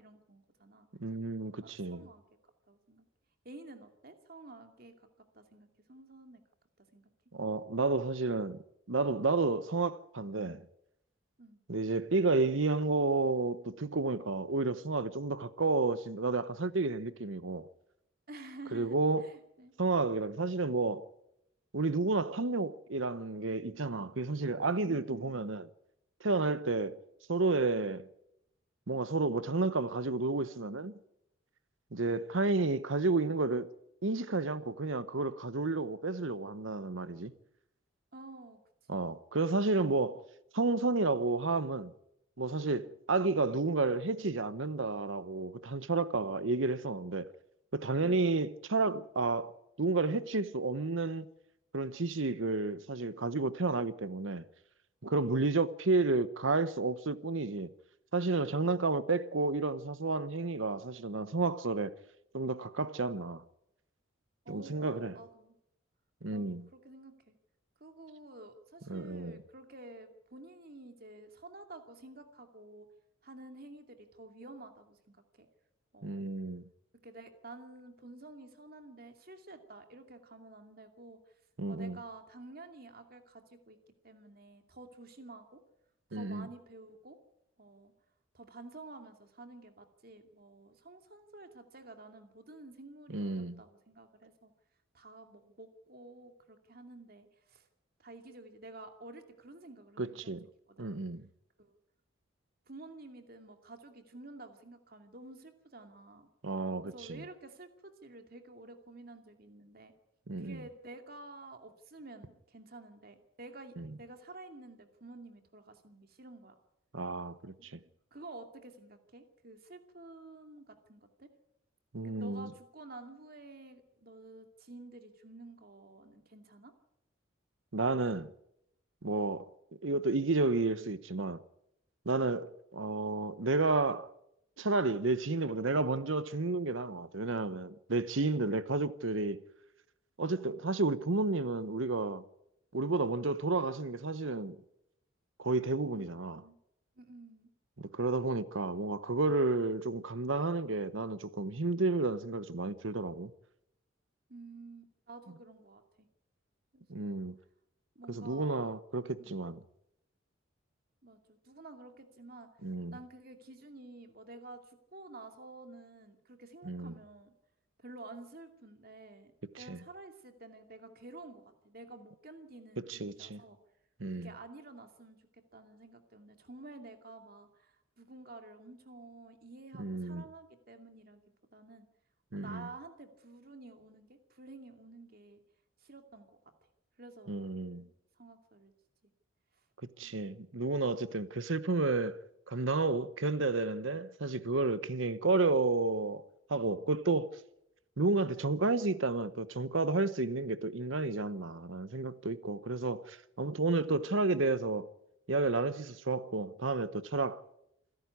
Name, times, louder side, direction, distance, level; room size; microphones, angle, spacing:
voice 1, 0.0-0.9 1.4-2.2 2.7-3.0 3.4-5.1 5.3-6.4 6.8-7.1 11.4-11.6 18.3-19.7 24.9-25.5 38.1-38.6 38.9-39.1 48.0-48.4 64.4-65.5 66.3-66.5 66.7-67.4 67.8-72.9 73.2-75.5 75.9-76.3 77.0-81.4 81.7-83.8 84.0-85.6 86.1-87.2 87.6-87.9 88.3-94.5 94.9-97.7 98.0-100.4 100.7-101.0 101.6-101.8 102.7-106.3 106.8-107.7 108.0-109.9 110.4-116.5 118.1-121.3 122.0-126.7 132.2-132.3 145.9-146.6 147.0-147.5 154.3-156.1 156.7-157.3 157.9-158.7 159.1-159.4 161.0-162.5 162.9-167.3 167.8-173.6 174.2-181.2 181.5-181.9 182.3-185.4 185.8-186.4 187.0-187.9 188.2-188.7 190.0-190.1, right 2 dB, 50° right, 2.6 m, -51 dB
voice 2, 1.0-2.1 7.3-8.6 8.9-10.6 11.7-17.7 18.7-19.2 19.8-21.1 21.7-25.7 26.2-27.0 27.3-28.1 28.9-30.9 31.9-33.7 34.0-37.3 38.9-40.2 40.5-41.9 42.4-47.3 47.7-49.5 49.8-51.3 51.7-54.4 55.0-57.7 58.1-61.9 62.3-63.4 64.5-65.1 66.2-66.7 68.9-69.4 76.0-76.6 81.6-82.0 86.1-86.5 93.1-93.6 100.0-100.5 100.8-101.2 106.4-107.2 110.3-110.6 113.8-113.9 116.9-117.8 121.9-122.5 127.7-128.3 129.0-129.5 129.8-131.4 132.1-134.1 134.6-139.4 140.2-142.2 142.7-144.6 145.4-146.4 147.8-153.3 156.9-157.4 158.1-159.6 162.6-163.0 166.6-166.9 169.7-169.8 172.9-173.4 174.0-174.3 179.8-180.2 182.3-182.7 187.3-187.9 190.0-192.2 192.5-196.2 196.5-197.3 198.0-204.9 205.3-207.4, right 3 dB, 80° right, 1.0 m, -31 dB
27.5 x 11.0 x 9.7 m
head